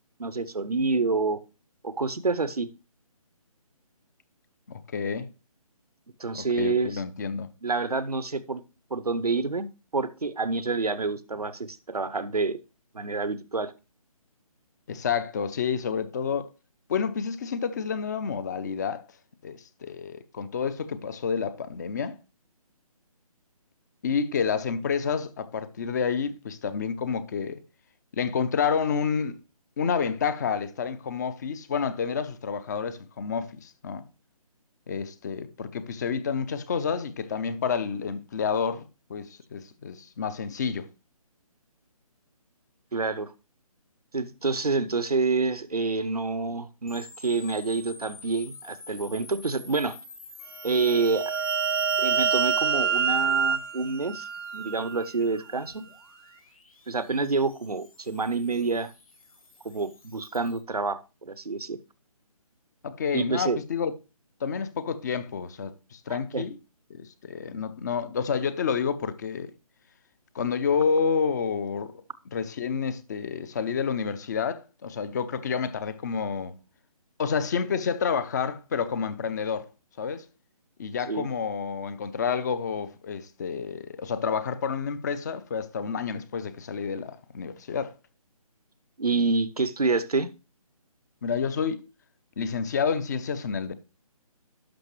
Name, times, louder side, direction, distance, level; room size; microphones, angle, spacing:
voice 1, 0.2-1.4 1.8-2.7 6.2-7.0 7.6-8.6 8.9-9.7 9.9-12.6 12.9-13.7 42.9-43.3 44.1-50.0 50.6-51.2 52.0-54.3 54.5-55.8 56.9-58.9 59.6-61.8 63.1-63.6 66.1-66.4 81.1-81.3 89.0-90.3, right 3 dB, 90° right, 0.7 m, -27 dB
voice 2, 4.7-5.3 6.3-7.5 14.9-16.5 16.9-19.0 19.4-22.2 24.0-27.6 28.1-29.4 29.8-34.0 34.9-38.8 39.1-40.9 62.8-63.9 64.4-66.6 66.9-69.5 70.3-72.0 72.3-76.6 77.2-79.7 80.0-80.2 80.8-87.9 91.2-91.9 92.4-93.7, left 6 dB, 30° left, 0.6 m, -29 dB
sound 1, 46.9-60.6, left 3 dB, 65° left, 2.4 m, -49 dB
sound 2, 50.6-55.1, right 6 dB, 35° right, 0.4 m, -27 dB
11.5 x 5.9 x 3.1 m
figure-of-eight pair, 145°, 19 cm